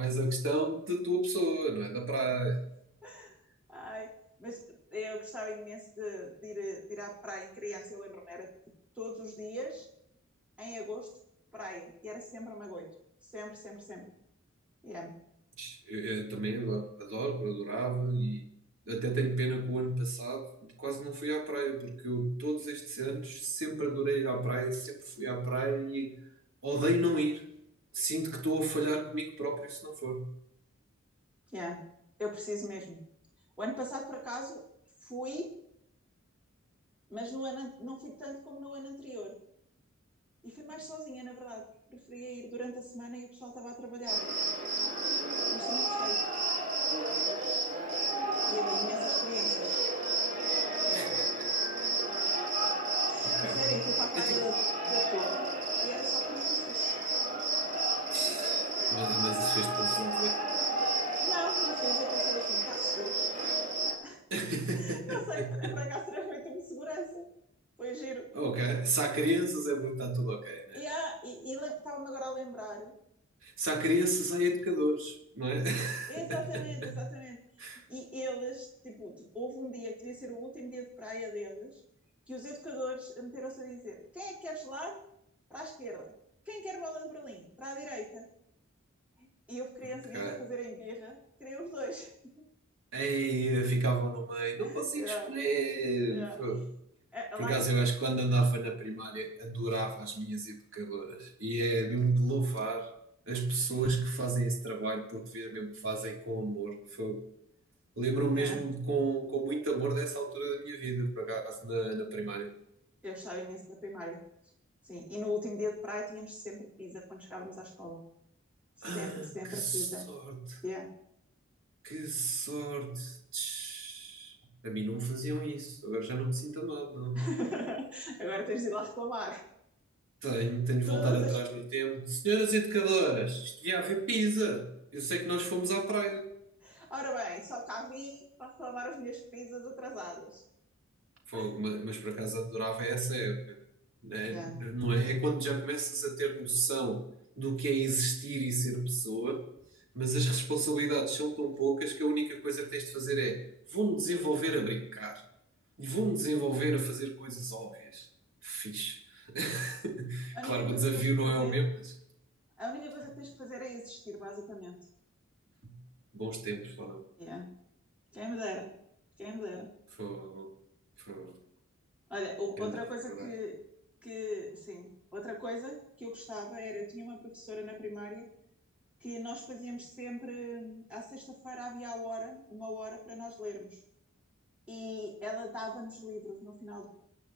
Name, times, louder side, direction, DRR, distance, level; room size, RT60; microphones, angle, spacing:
voice 1, 0.0-2.7 15.6-18.5 18.9-20.5 20.8-26.2 26.6-27.4 27.9-30.3 50.9-51.2 53.2-53.7 54.1-54.4 58.1-58.6 58.9-60.4 64.3-65.8 68.3-70.8 73.4-77.1 77.6-77.8 90.1-90.4 92.9-96.7 97.4-102.9 103.3-107.2 108.0-112.5 118.8-120.6 121.8-124.3 124.6-127.3 130.2-136.2 141.3-143.4 144.0-147.0 147.4-149.4 149.9-153.4 153.7-155.2 155.8-158.1 158.4-161.9 165.6-165.8 166.1-167.0 170.0-170.5 171.1-171.4 172.6-172.8 173.1-173.3, right 2 dB, 75° right, -1 dB, 3.3 m, -32 dB
voice 2, 3.0-3.3 3.7-4.1 4.4-4.6 4.9-8.5 9.0-9.9 10.6-11.1 11.5-12.9 13.2-14.1 14.8-15.1 31.5-31.8 32.2-33.0 33.6-34.6 35.0-35.5 37.1-39.4 40.4-44.2 45.5-46.2 48.4-49.8 50.8-51.1 51.6-51.7 53.0-54.6 54.8-55.5 55.8-56.9 61.2-63.1 64.0-64.2 64.7-67.3 67.8-68.3 70.7-72.9 76.1-77.4 77.9-81.7 82.3-85.0 85.5-86.1 86.5-88.3 89.2-92.1 94.6-95.3 96.1-96.4 97.1-97.6 103.7-103.9 108.3-108.6 113.0-114.2 114.8-118.0 118.9-120.1 120.6-120.9 127.1-129.4 130.9-131.4 136.6-140.4 141.3-141.5 144.2-144.5 160.3-161.6 162.6-164.8 167.2-167.5 168.1-168.7 169.2-169.7 172.1-173.6 174.0-178.3 179.0-183.8 184.7-186.9, equal, 5° right, -4 dB, 4.6 m, -40 dB
Cricket, 44.1-63.9, right 2 dB, 35° right, 4.4 m, -31 dB
25.5 x 9.9 x 3.1 m, 0.74 s
head